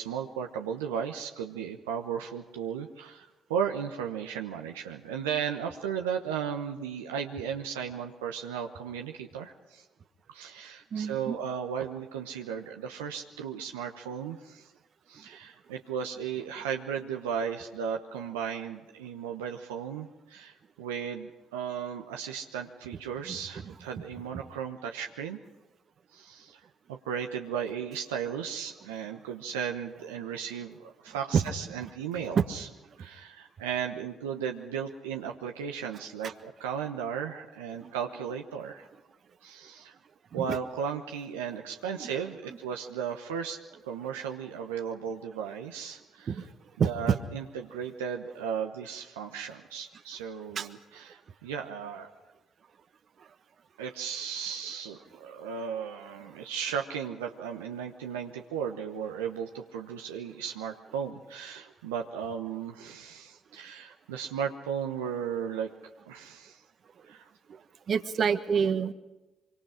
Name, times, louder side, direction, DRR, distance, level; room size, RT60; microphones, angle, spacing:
voice 1, 0.0-9.8 10.3-14.7 15.1-25.4 26.1-26.6 26.9-32.7 33.0-38.9 39.4-40.0 40.3-43.6 43.8-46.4 46.8-52.1 53.8-65.7 66.1-66.6 67.1-67.3, right 7 dB, 85° right, 3 dB, 1.0 m, -35 dB
voice 2, 10.9-11.4 23.3-23.4 31.3-31.4 32.3-32.4 36.2-36.3 37.8-37.9 40.3-40.6 42.0-42.1 42.5-42.6 46.3-46.5 46.8-47.2 50.5-50.7 53.2-53.3 67.0-67.1 67.5-67.6 67.9-68.9, right 7 dB, 55° right, 10 dB, 1.4 m, -27 dB
25.0 x 24.5 x 5.1 m, 1.0 s
hypercardioid pair, 50°, 0 cm